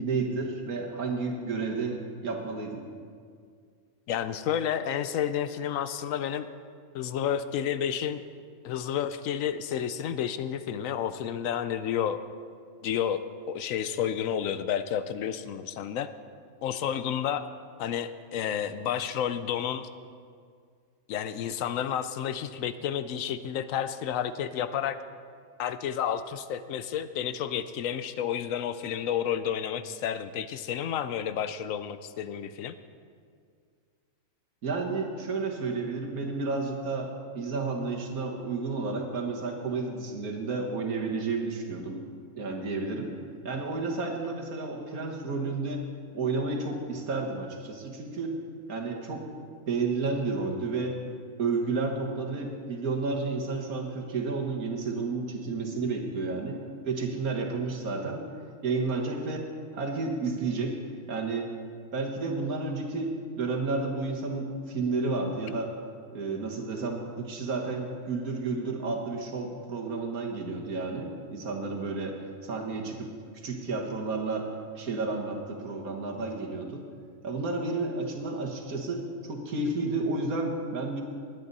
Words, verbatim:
neydir ve hangi görevde yapmalıydın? Yani şöyle en sevdiğim film aslında benim Hızlı ve Öfkeli beşin Hızlı ve Öfkeli serisinin beşinci filmi. O filmde hani Rio Rio o şey soygunu oluyordu, belki hatırlıyorsundur sen de. O soygunda hani e, başrol Don'un, yani insanların aslında hiç beklemediği şekilde ters bir hareket yaparak herkesi alt üst etmesi beni çok etkilemişti. O yüzden o filmde o rolde oynamak isterdim. Peki senin var mı öyle başrol olmak istediğin bir film? Yani şöyle söyleyebilirim. Benim birazcık da mizah anlayışına uygun olarak ben mesela komedi dizilerinde oynayabileceğimi düşünüyordum. Yani diyebilirim. Yani oynasaydım da mesela o prens rolünde oynamayı çok isterdim açıkçası. Çünkü yani çok beğenilen bir roldü ve övgüler topladı ve milyonlarca insan şu an Türkiye'de onun yeni sezonunun çekilmesini bekliyor yani. Ve çekimler yapılmış zaten. Yayınlanacak ve herkes izleyecek. Yani belki de bundan önceki dönemlerde bu insanın filmleri vardı ya da e, nasıl desem bu kişi zaten Güldür Güldür adlı bir show programından geliyordu yani. İnsanların böyle sahneye çıkıp küçük tiyatrolarla bir şeyler anlattığı programlardan geliyordu. Ya bunlar benim açımdan açıkçası çok keyifliydi. O yüzden ben bir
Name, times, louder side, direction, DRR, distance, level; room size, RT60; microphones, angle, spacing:
voice 1, 0.0-2.8 34.6-42.0 42.4-43.1 43.4-45.8 46.1-48.4 48.7-49.2 49.7-51.0 51.4-56.6 56.9-58.2 58.6-59.5 59.7-60.8 61.1-61.5 61.9-65.7 66.1-72.2 72.4-73.1 73.4-74.5 74.8-76.8 77.2-81.0, right 3 dB, 85° right, 1 dB, 1.9 m, -31 dB
voice 2, 4.1-6.5 6.9-8.2 8.6-12.2 12.8-16.1 16.6-17.4 17.8-19.9 21.1-25.0 25.6-32.7, left 9 dB, 75° left, 12 dB, 0.9 m, -31 dB
20.0 x 8.9 x 4.1 m, 2.2 s
omnidirectional pair, 1.5 m